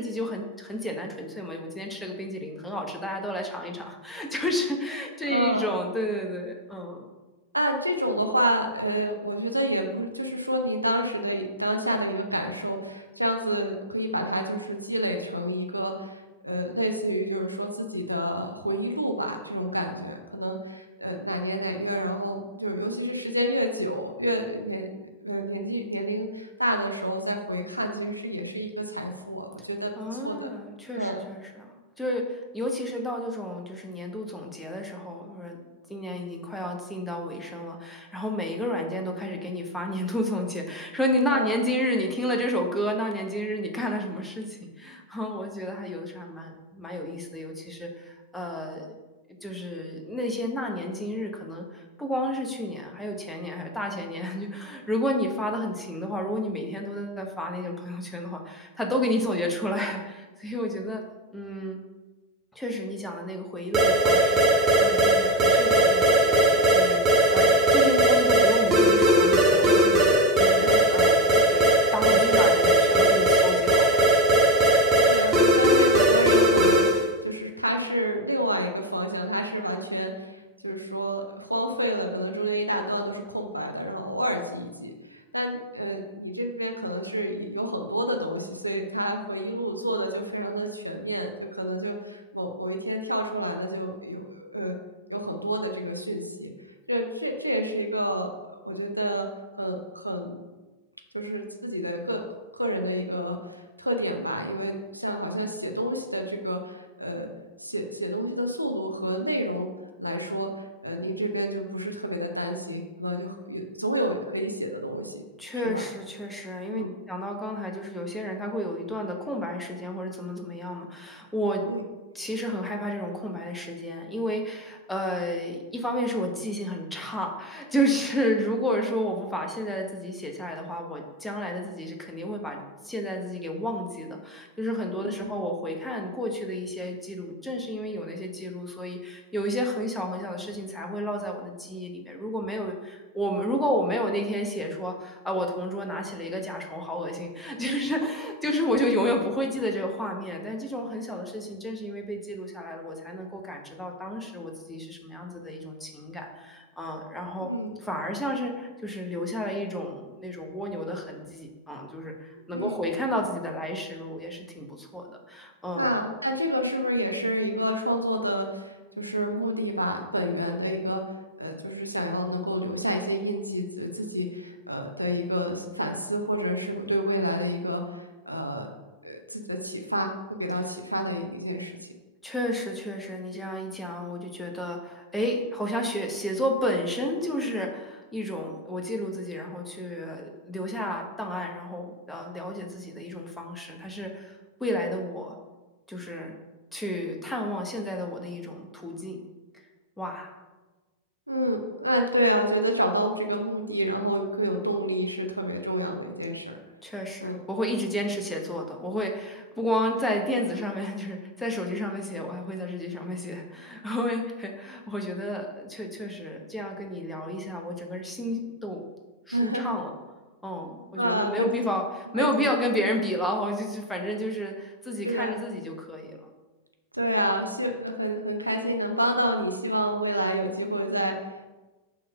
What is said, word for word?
这就很很简单纯粹嘛，我今天吃了个冰淇淋，很好吃，大家都来尝一尝，就是这一种，对对对，嗯。啊，这种的话，呃，我觉得也不就是说您当时的当下的一个感受，这样子可以把它就是积累成一个，呃，类似于就是说自己的回忆录吧，这种感觉。可能，呃，哪年哪月，然后就是尤其是时间越久，越年呃，年纪年龄大的时候再回看，其实是也是一个财富啊，我觉得不错的。啊，确实确实，就是尤其是到这种就是年度总结的时候，或者今年已经快要进到尾声了，然后每一个软件都开始给你发年度总结，说你那年今日你听了这首歌，那年今日你干了什么事情，我觉得还有的时候还蛮蛮有意思的，尤其是呃，就是那些那年今日，可能不光是去年，还有前年，还有大前年，就如果你发的很勤的话，如果你每天都在发那种朋友圈的话，他都给你总结出来。所以我觉得，嗯，确实你讲的那个回忆录的方式，嗯，是挺有意思的。嗯，这些东西都不用你自己手工去做，就是，嗯，呃，对，大数据啊这些全部给你搜集好。就是它是另外一个方向，它是完全就是说荒废了，可能中间一大段都是空白的，然后偶尔记一记。但，呃，你这边可能是有很多的东西，所以它回忆录做的就非常的全面，就可能就某某一天跳出来的就有呃，有很多的这个讯息。这这这也是一个我觉得很很就是自己的个个人的一个特点吧。因为像好像写东西的这个呃，写写东西的速度和内容来说，呃，您这边就不是特别地担心，可能就有总有可以写的东西，是吧？确实确实，因为你讲到刚才就是有些人他会有一段的空白时间或者怎么怎么样嘛，我嗯。其实很害怕这种空白的时间。因为，呃，一方面是我记性很差，就是如果说我不把现在的自己写下来的话，我将来的自己是肯定会把现在自己给忘记的。就是很多的时候我回看过去的一些记录，正是因为有那些记录，所以有一些很小很小的事情才会落在我的记忆里面。如果没有我如果我没有那天写说，啊，我同桌拿起了一个甲虫，好恶心，就是就是我就永远不会记得这个画面。但这种很小的事情，正是因为被记录下来了，我才能够感知到当时我自己是什么样子的一种情感。嗯，然后嗯。反而像是就是留下了一种那种蜗牛的痕迹，嗯，就是能够回看到自己的来时路，也是挺不错的，嗯。那那这个是不是也是一个创作的就是目的吧，本源的一个呃，就是想要能够留下一些印记，自自己，呃，的一个思反思，或者是对未来的一个，呃，呃，自己的启发会给到启发的一件事情。确实确实，你这样一讲，我就觉得，诶，好像写写作本身就是一种我记录自己，然后去留下档案，然后，呃，了解自己的一种方式。它是未来的我，就是去探望现在的我的一种途径，哇。嗯，哎，对啊，我觉得找到这个目的，然后更有动力是特别重要的一件事儿，确实，嗯。我会一直坚持写作的，我会不光在电子上面，就是在手机上面写，我还会在日记上面写。我会我觉得确确实这样跟你聊一下，我整个心都舒畅了。嗯，我觉得没有必方没有必要跟别人比了，我就是反正就是自己看着是。自己就可以了。对啊，希很很开心能帮到你，希望未来有机会再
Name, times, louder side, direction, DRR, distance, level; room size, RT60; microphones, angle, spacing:
voice 1, 0.0-7.0 30.0-35.6 35.9-49.0 49.4-61.0 61.3-61.8 62.5-73.9 115.4-121.7 122.1-157.5 157.8-165.9 182.2-195.3 195.9-196.3 196.7-199.2 200.0-200.4 206.8-218.8 219.3-219.9 220.4-226.3, equal, 5° left, 1 dB, 1.1 m, -31 dB
voice 2, 5.3-5.6 7.5-24.9 25.2-30.5 31.0-31.2 41.3-41.5 70.6-70.9 75.1-94.8 95.1-96.5 96.9-98.3 98.6-99.3 99.6-100.4 101.1-102.2 102.5-107.3 107.6-109.7 110.0-115.2 115.6-115.8 116.7-116.9 121.6-121.8 135.0-135.4 157.4-157.8 162.5-162.8 165.7-178.7 179.0-181.9 201.3-206.6 207.2-207.4 219.3-219.7 221.0-221.5 222.2-222.5 225.0-225.4 226.9-231.5, equal, 90° right, 6 dB, 0.5 m, -29 dB
sound 1, 63.7-77.1, right 1 dB, 25° right, 1.4 m, -19 dB
5.7 x 3.7 x 5.5 m, 1.2 s
figure-of-eight pair, 90°, 0 cm